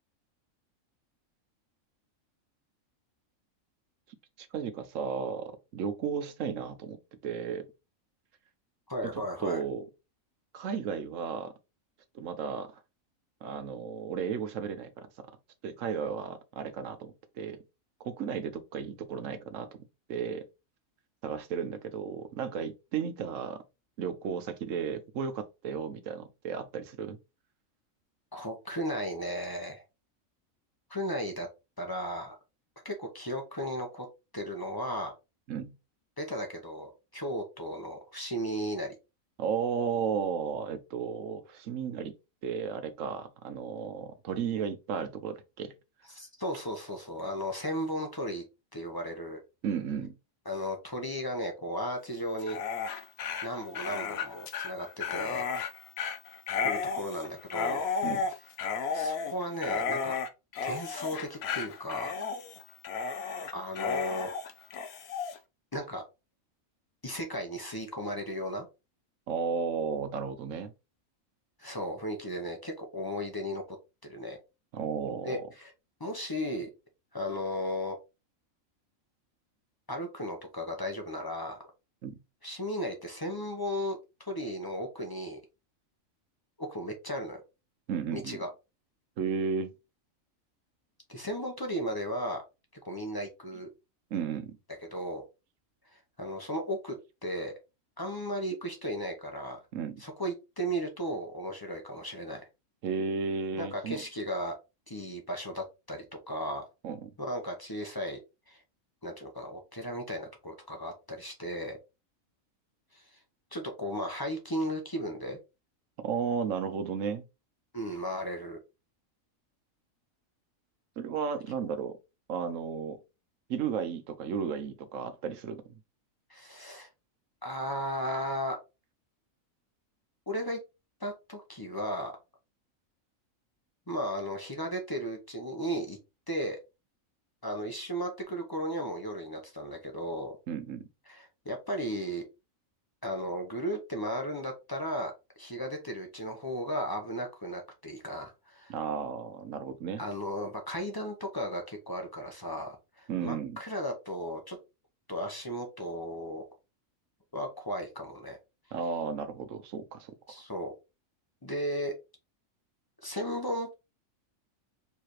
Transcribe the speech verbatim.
ちょっと近々さ、旅行したいなと思ってて、はいで、ちょっはいはい。と、海外は、ちょっとまだ、あの、俺英語喋れないからさ、ちょっと海外はあれかなと思ってて、国内でどっかいいところないかなと思って探してるんだけど、なんか行ってみた旅行先で、ここ良かったよ、みたいなのってあったりする？国内ね。国内だったら、結構記憶に残ってるのは、うん。ベタだけど、京都の伏見稲荷。おー、えっと、伏見稲荷ってあれか、あの、鳥居がいっぱいあるところだっけ？そうそうそうそう、あの、千本鳥居って呼ばれる、うんうん。あの、鳥居がね、こう、アーチ状に何本も何本も繋がってて、いるところなんだけど、うん。そこはね、なんか、幻想的っていうか、あの、なんか、異世界に吸い込まれるような、おー、なるほどね。そう、雰囲気でね、結構思い出に残ってるね。で、おー、もし、あのー歩くのとかが大丈夫なら、うん。伏見稲荷って千本鳥居の奥に、奥もめっちゃあるのよ、うんうん道が。うん。へえ、で、千本鳥居までは結構みんな行くんうん。だけど、あの、その奥ってあんまり行く人いないから、うん。そこ行ってみると面白いかもしれない。なんへえ、か景その、色がいい場所だったりとか、うん。まあなんか小さいなんていうのかな、お寺みたいなところとかがあったりして、ちょっとこう、まあ、ハイキング気分で、あー、なるほどね。うん、回れる。それは、なんだろう。あの、昼がいいとか夜がいいとかあったりするの？あー、俺が行った時は、まあ、あの、日が出てるうちに行って、あの、一周回ってくる頃にはもう夜になってたんだけど、うんうん。やっぱり、あの、ぐるーって回るんだったら、日が出てるうちの方が危なくなくていいかあー、なるほどね。な。あの、やっぱ階段とかが結構あるからさ、真っうん。暗だとちょっと足元は怖いかもね。あー、なるほど。そうか、そうか。そう。で、千本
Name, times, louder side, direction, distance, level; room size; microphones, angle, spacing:
voice 1, 4.4-7.0 7.2-7.7 9.0-9.9 10.5-11.5 12.1-12.7 13.4-15.1 15.6-17.6 18.0-19.8 20.1-20.5 21.2-23.6 24.0-27.2 35.5-35.7 39.4-42.1 42.4-45.7 49.6-50.1 58.0-58.3 69.3-70.7 74.7-75.4 82.0-82.2 87.9-88.4 89.2-89.7 94.1-94.6 99.7-100.0 102.8-104.0 106.8-107.1 116.0-117.2 121.0-122.0 122.3-123.0 123.5-125.6 140.5-140.8 148.7-150.0 153.1-153.6 158.7-160.1, right 6 dB, 70° right, 1.0 m, -34 dB
voice 2, 8.9-9.6 28.3-29.8 30.9-31.5 31.8-32.3 32.8-34.1 34.3-35.1 36.2-39.0 46.1-48.4 48.7-49.4 50.5-52.6 53.4-55.4 56.6-57.9 58.9-60.2 60.6-62.1 63.5-64.3 65.7-66.0 67.0-68.7 71.6-73.6 74.0-74.4 75.2-75.7 76.0-76.7 77.1-78.0 79.9-81.6 82.4-85.4 86.6-87.4 88.1-88.5 91.1-92.4 92.8-93.7 94.9-95.2 95.9-97.0 97.2-97.5 98.0-99.6 100.0-102.4 103.6-104.5 104.9-106.6 107.2-108.2 108.5-108.6 109.0-111.8 112.9-113.0 113.5-115.4 117.7-118.6 121.6-121.7 126.3-126.9 127.4-128.6 130.3-130.6 131.0-132.1 133.9-136.0 136.3-136.6 137.4-140.4 141.1-142.2 143.0-148.7 150.0-154.6 155.1-156.4 157.3-158.4 160.3-160.7 161.4-161.9 163.0-163.7, equal, 20° left, 0.6 m, -35 dB
Dog, 52.3-65.4, left 5 dB, 60° left, 0.8 m, -33 dB
4.6 x 3.4 x 3.0 m
omnidirectional pair, 1.4 m